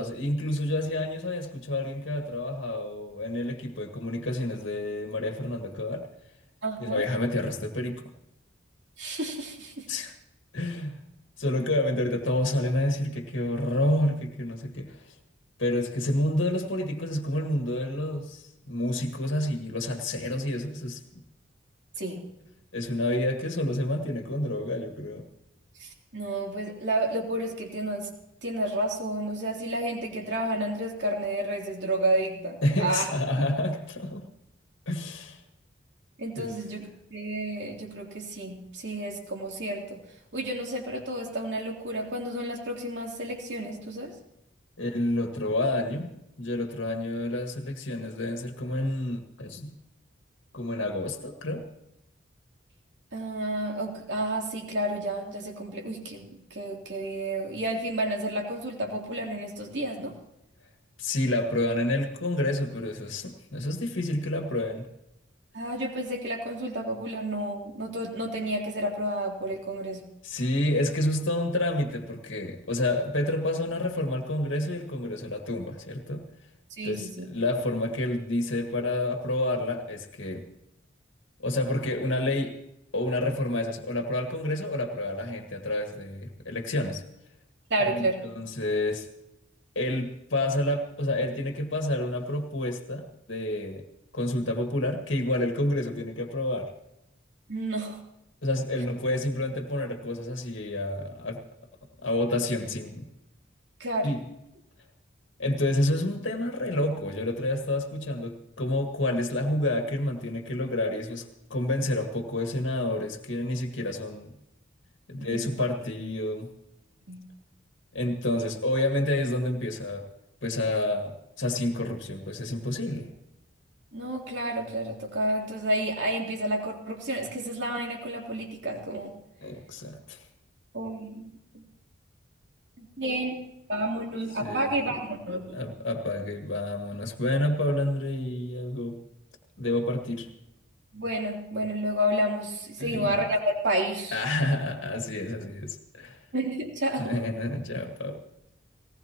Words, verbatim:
Incluso yo hace años había escuchado a alguien que había trabajado en el equipo de comunicaciones de María Fernanda Cabal, y esa Ajá. vieja metía resto de perico. Solo que obviamente ahorita todos salen a decir que qué horror, que, que no sé qué. Pero es que ese mundo de los políticos es como el mundo de los músicos así, los salseros y eso. Eso es, Sí. es una vida que solo se mantiene con droga, yo creo. No, pues la- lo peor es que tienes, tienes razón. O sea, si la gente que trabaja en Andrés Carne de Res es drogadicta. Ah. Exacto. Entonces Es- yo creo que, yo creo que sí, sí, es como cierto. Uy, yo no sé, pero todo está una locura. ¿Cuándo son las próximas elecciones, tú sabes? El otro año, ya el otro año las elecciones deben ser como en, eso, como en agosto, creo. Ah, ok, ah, sí, claro, ya, ya se cumple. Uy, qué, qué, qué video. Y al fin van a hacer la consulta popular en estos días, ¿no? Sí, la aprueban en el Congreso, pero eso es, eso es difícil que la aprueben. Ah, yo pensé que la consulta popular no, no, to- no tenía que ser aprobada por el Congreso. Sí, es que eso es todo un trámite porque, o sea, Petro pasa una reforma al Congreso y el Congreso la tumba, ¿cierto? Sí, sí, Entonces, sí. la forma que él dice para aprobarla es que, o sea, porque una ley o una reforma de esas o la aprueba el Congreso o la aprueba la gente a través de elecciones. Claro, claro. Entonces, él pasa la, o sea, él tiene que pasar una propuesta de consulta popular que igual el Congreso tiene que aprobar. No. O sea, él no puede simplemente poner cosas así a, a- a votación, sí. Claro. Sí. Entonces, eso es un tema re loco. Yo el otro día estaba escuchando como cuál es la jugada que el man tiene que lograr y eso es convencer a un poco de senadores que ni siquiera son de su partido. Entonces, obviamente ahí es donde empieza, pues a, o sea, sin corrupción, pues es imposible. No, claro, claro, toca. Entonces ahí, ahí empieza la corrupción. Es que esa es la vaina con la política, como. Exacto. Uy, bien, vámonos, apague y Sí. vámonos. A- Apague y vámonos. Bueno, Pablo André, algo debo partir. Bueno, bueno, luego hablamos y seguimos arreglando el país. Así es, así es. Chao. Chao, Pablo.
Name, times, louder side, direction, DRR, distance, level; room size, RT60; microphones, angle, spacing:
voice 1, 0.0-6.1 6.8-8.0 9.9-10.1 10.5-11.0 11.4-15.1 15.6-21.2 22.7-25.3 32.6-34.3 34.9-35.4 36.4-36.5 44.8-49.8 50.5-51.7 61.0-64.8 70.2-76.3 76.8-80.5 81.4-82.6 82.9-87.0 87.9-89.1 89.8-93.8 94.1-96.7 98.4-101.4 102.0-103.1 104.0-104.2 105.4-114.4 115.1-116.5 117.9-120.1 120.4-123.1 129.4-130.2 134.4-134.8 135.5-139.0 139.6-140.3 142.8-143.2 144.1-146.2 147.0-148.2, left 1 dB, 80° left, 4 dB, 1.8 m, -29 dB
voice 2, 6.6-7.0 9.0-9.9 22.0-22.2 25.8-28.1 28.4-33.1 36.2-40.0 40.3-44.1 53.1-60.1 65.5-70.0 76.8-77.3 87.7-88.3 97.5-98.0 103.8-104.1 115.2-115.5 117.1-117.2 123.9-129.1 130.7-131.3 131.5-131.6 132.8-133.4 133.7-135.6 140.9-144.2 146.3-147.2, right 1 dB, 60° right, 0 dB, 3.2 m, -30 dB
19.5 x 18.5 x 3.0 m, 0.84 s
head